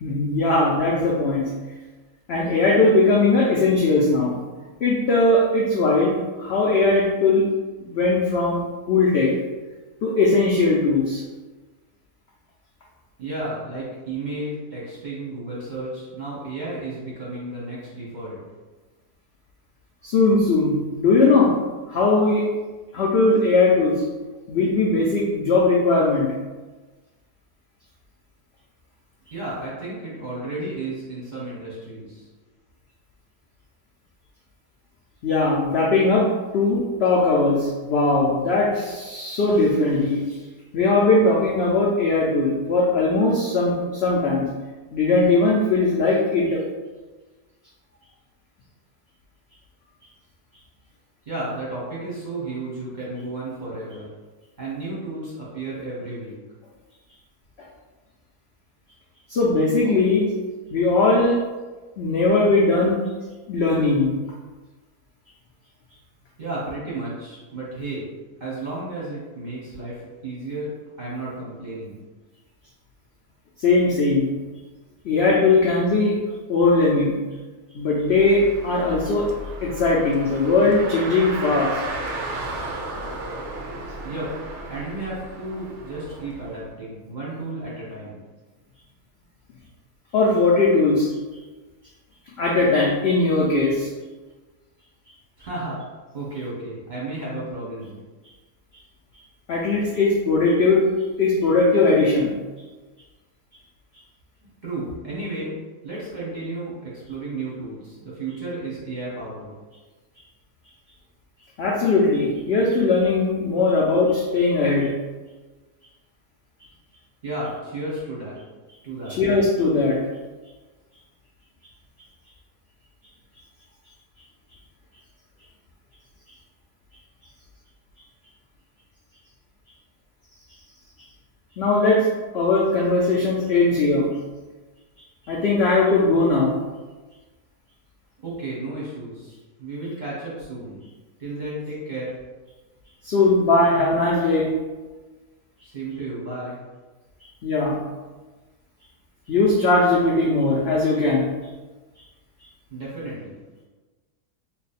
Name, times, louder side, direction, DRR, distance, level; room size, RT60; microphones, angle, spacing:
voice 1, 0.0-1.5 2.3-4.4 4.8-7.4 7.8-8.6 8.9-9.3 10.0-11.2 20.0-21.5 21.9-22.4 22.9-24.0 24.5-26.3 35.2-36.3 36.5-40.4 40.7-44.4 44.9-46.6 59.3-60.3 60.7-61.4 62.0-63.0 63.5-64.1 73.6-74.3 75.0-76.2 76.5-77.2 77.7-79.3 79.6-81.7 90.1-91.1 92.4-93.9 99.5-100.8 101.2-102.3 111.6-114.9 119.1-120.0 131.6-132.1 132.3-134.1 135.3-136.6 143.0-144.5 147.4-147.8 149.3-151.3, left 3 dB, 75° left, -4 dB, 0.5 m, -19 dB
voice 2, 13.2-18.4 29.3-32.3 51.3-54.1 54.6-56.3 66.4-68.1 68.4-70.7 71.0-72.0 84.0-84.3 84.7-88.2 95.4-95.8 96.1-98.0 104.6-105.5 105.8-109.5 117.2-118.4 118.8-119.2 138.2-140.8 141.2-142.1 145.6-146.6 152.7-153.3, right 2 dB, 35° right, -7 dB, 0.8 m, -33 dB
Car, 78.0-86.6, right 2 dB, 75° right, 0.6 m, -34 dB
3.3 x 2.2 x 4.1 m, 1.3 s
omnidirectional pair, 1.7 m